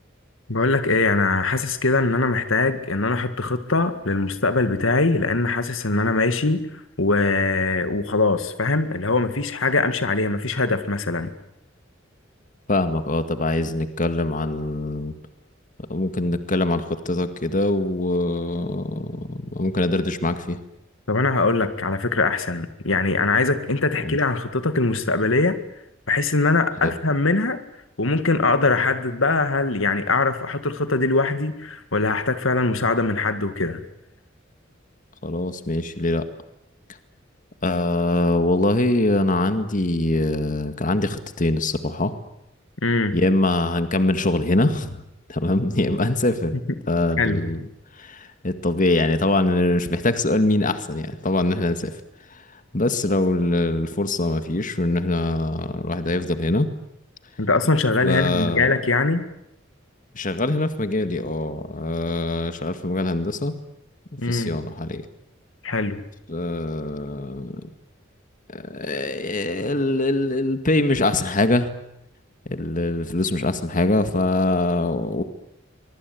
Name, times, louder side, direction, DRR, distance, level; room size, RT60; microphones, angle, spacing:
voice 1, 0.5-6.6 7.0-11.3 21.1-25.6 26.1-27.6 28.0-33.8 42.8-43.2 47.2-47.4 57.4-59.2 64.2-64.6 65.6-66.0, left 3 dB, 90° left, 10 dB, 2.1 m, -22 dB
voice 2, 12.7-15.1 15.9-20.6 24.0-24.2 26.8-26.9 35.2-36.2 37.6-42.1 43.1-45.0 45.3-46.5 46.9-47.6 48.0-52.0 52.7-56.7 58.0-58.7 60.2-63.6 64.3-65.0 66.3-67.6 68.5-71.7 72.5-75.2, left 2 dB, 40° left, 9 dB, 2.0 m, -23 dB
24.0 x 23.0 x 9.4 m, 0.81 s
head